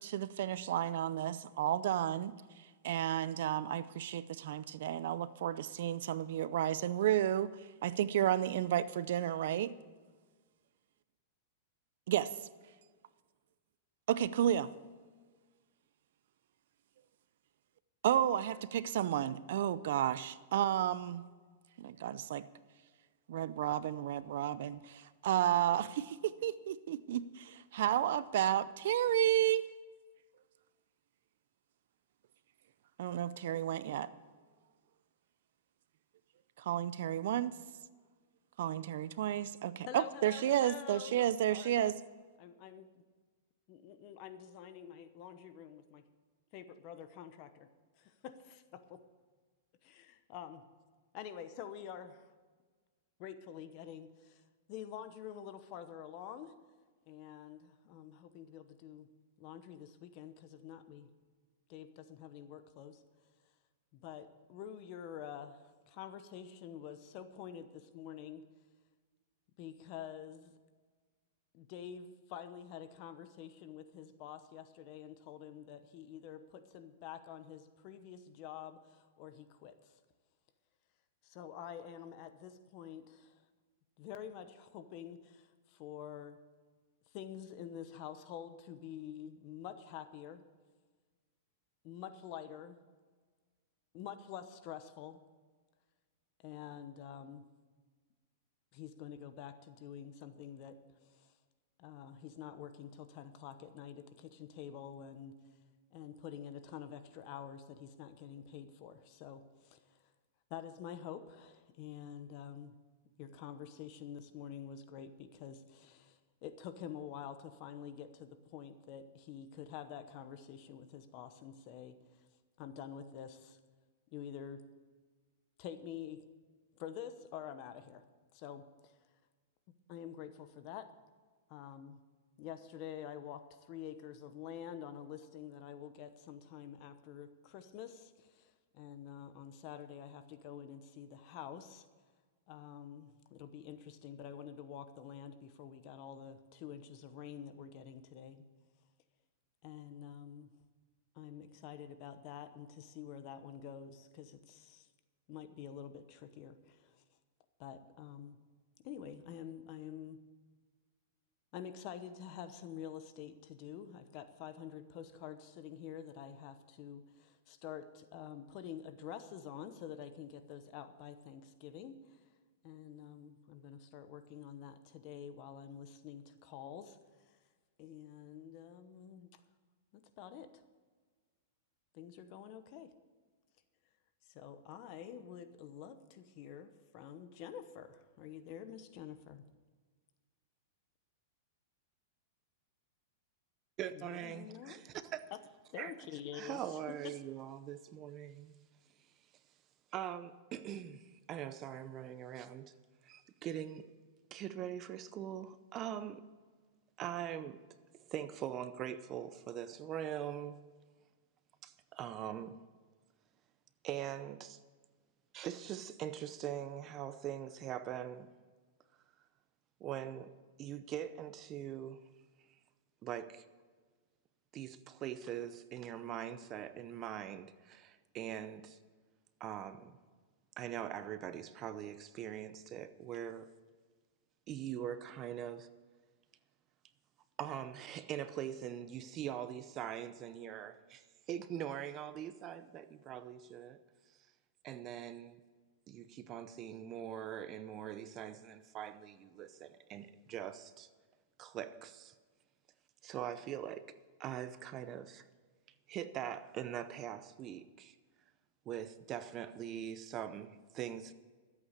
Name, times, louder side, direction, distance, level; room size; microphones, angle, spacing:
voice 1, 0.0-2.3 2.8-7.5 7.8-9.7 12.1-12.3 14.1-14.7 18.0-21.3 21.8-22.5 23.3-29.7 33.0-34.1 36.6-37.6 38.6-41.9, right 11 dB, 65° right, 0.5 m, -32 dB
voice 2, 39.9-41.2 41.5-41.8 42.4-42.9 43.7-46.0 46.5-47.7 48.0-49.0 49.8-50.6 51.1-52.3 53.2-54.4 54.7-56.5 57.1-59.1 59.4-61.1 61.7-63.0 63.9-68.5 69.6-70.5 71.5-80.0 81.2-83.4 84.0-86.4 87.1-90.4 91.8-92.8 93.9-95.2 96.4-97.4 98.7-101.3 101.8-105.3 105.9-110.0 110.5-112.7 113.2-122.2 122.6-123.6 124.1-124.6 125.6-126.3 126.8-128.0 128.3-128.9 129.9-130.9 131.5-132.0 132.4-141.9 142.5-148.4 149.6-150.5 151.1-154.9 155.3-157.0 157.6-158.4 158.8-160.2 161.5-172.2 172.6-177.4 177.8-179.3 179.9-180.6 181.9-182.9 184.3-189.4 193.9-194.8 195.7-196.6, left 9 dB, 40° left, 0.9 m, -48 dB
voice 3, 193.8-195.3 195.8-195.9 196.3-198.5 199.9-202.7 203.0-203.9 204.3-206.2 207.0-207.6 208.0-210.6 211.6-212.6 213.8-214.6 215.3-218.3 219.8-222.0 223.0-223.4 224.5-228.8 229.4-230.0 230.6-233.5 234.5-235.7 237.4-243.8 244.6-245.4 245.9-250.9 251.4-252.1 253.0-253.9 254.2-255.3 255.9-258.0 258.7-261.1, right 10 dB, 30° right, 0.7 m, -42 dB
12.5 x 8.5 x 6.7 m
supercardioid pair, 155°, 0 cm